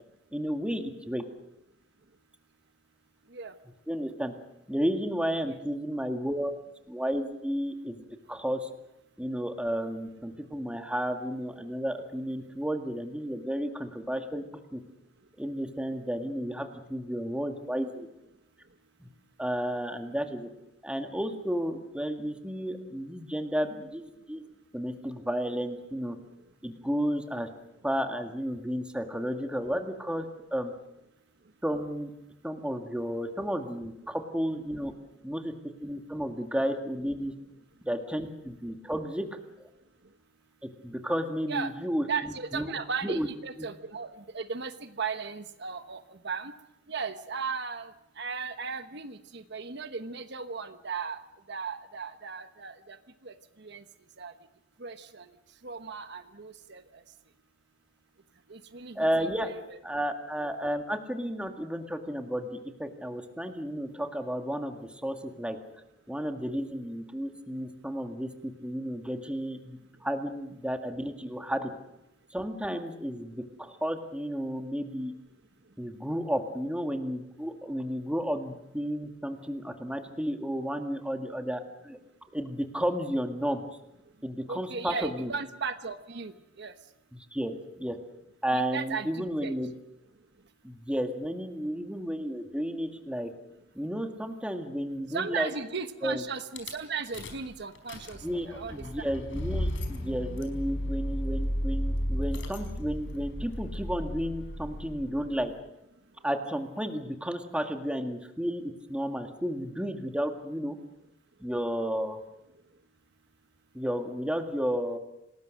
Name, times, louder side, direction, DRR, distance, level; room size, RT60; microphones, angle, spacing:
voice 1, 0.3-1.2 3.9-4.3 4.7-6.6 6.9-8.7 9.2-14.4 14.7-14.8 15.4-18.1 19.0-19.1 19.4-20.5 20.8-24.4 24.7-26.2 26.6-27.5 27.8-30.7 31.6-32.1 32.4-34.9 35.2-35.5 35.8-37.3 37.8-39.3 39.6-39.7 40.6-42.7 43.0-43.3 43.6-43.7 59.0-59.5 59.8-65.6 66.1-71.7 72.3-75.1 75.8-82.0 82.3-83.6 84.2-85.3 87.1-88.0 88.4-89.7 90.6-93.3 93.7-95.5 96.0-96.2 98.2-105.5 106.2-110.8 111.4-112.2 113.7-115.0, equal, 5° right, 5 dB, 1.9 m, -32 dB
voice 2, 42.1-46.5 46.9-47.9 48.2-51.2 51.5-53.0 53.2-53.8 54.2-54.3 54.8-55.3 55.6-56.8 58.5-59.8 84.5-86.7 88.5-89.5 95.1-98.8, right 5 dB, 65° right, 9 dB, 1.2 m, -36 dB
Rattle / Car / Engine starting, 96.6-96.7 97.1-97.5 97.7-105.5, equal, 75° left, 4.7 m, -34 dB
27.0 x 20.0 x 6.5 m, 0.88 s
head